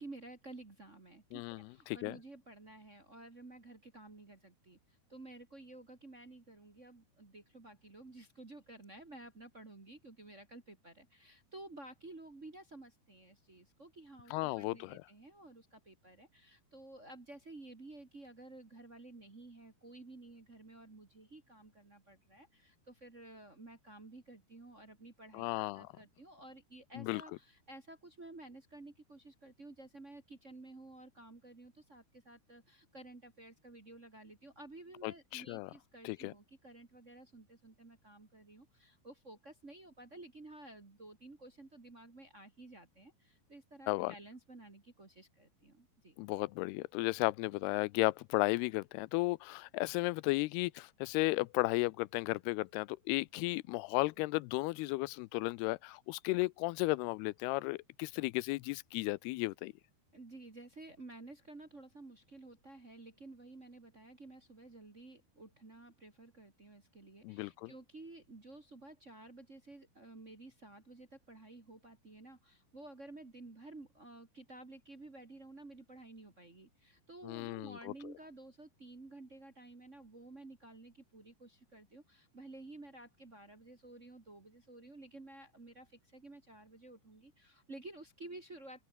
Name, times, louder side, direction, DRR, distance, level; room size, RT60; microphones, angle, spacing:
voice 1, 0.0-46.2 53.9-54.0 60.1-88.8, right 2 dB, 25° right, 1.8 m, -53 dB
voice 2, 1.3-2.2 14.3-15.0 25.3-25.9 27.0-27.2 35.0-35.7 36.0-36.3 43.9-44.1 46.2-59.7 67.2-67.7 77.2-77.9, left 22 dB, 85° left, 2.6 m, -34 dB
open air
omnidirectional pair, 4.5 m